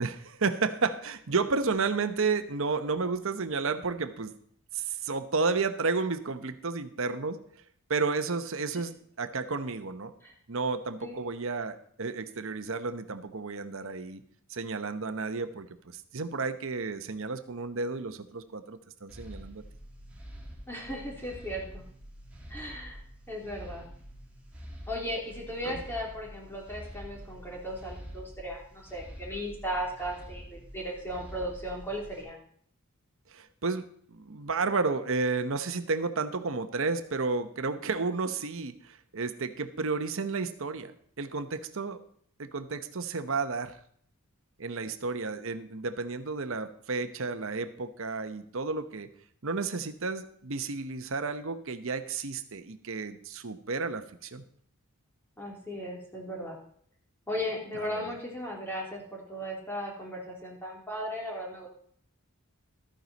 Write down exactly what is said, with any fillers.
Yo personalmente no, no me gusta señalar porque pues so- todavía traigo mis conflictos internos, pero eso es, eso es acá conmigo, ¿no? No, tampoco Sí. voy a eh, exteriorizarlos ni tampoco voy a andar ahí señalando a nadie porque pues dicen por ahí que señalas con un dedo y los otros cuatro te están señalando a ti. Sí, es cierto. Es verdad. Oye, y si tuvieras que dar, por ejemplo, tres cambios concretos a la industria, no sé, guionistas, casting, di- dirección, producción, ¿cuáles serían? Pues bárbaro, eh, no sé si tengo tanto como tres, pero creo que uno sí, este, que prioricen la historia. El contexto, el contexto se va a dar en la historia, en- dependiendo de la fecha, la época y todo lo que... No necesitas visibilizar algo que ya existe y que supera la ficción. Así es, es verdad. Oye, de verdad, Órale. muchísimas gracias por toda esta conversación tan padre. La verdad me gustó.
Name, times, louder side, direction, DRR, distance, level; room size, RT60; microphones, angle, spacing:
voice 1, 0.0-4.4 4.7-7.4 7.9-10.1 10.5-14.2 14.5-19.6 25.6-25.8 33.3-42.0 42.4-43.8 44.6-49.1 49.4-54.4 57.7-58.0, right 4 dB, 60° right, 10 dB, 0.9 m, -32 dB
sound 1, 19.1-32.2, equal, 5° right, 2.7 m, -46 dB
voice 2, 20.7-21.8 22.5-23.0 23.3-23.8 24.9-32.4 55.4-56.6 57.3-61.7, equal, 10° left, -2 dB, 3.0 m, -36 dB
13.0 x 9.4 x 4.1 m, 0.63 s
head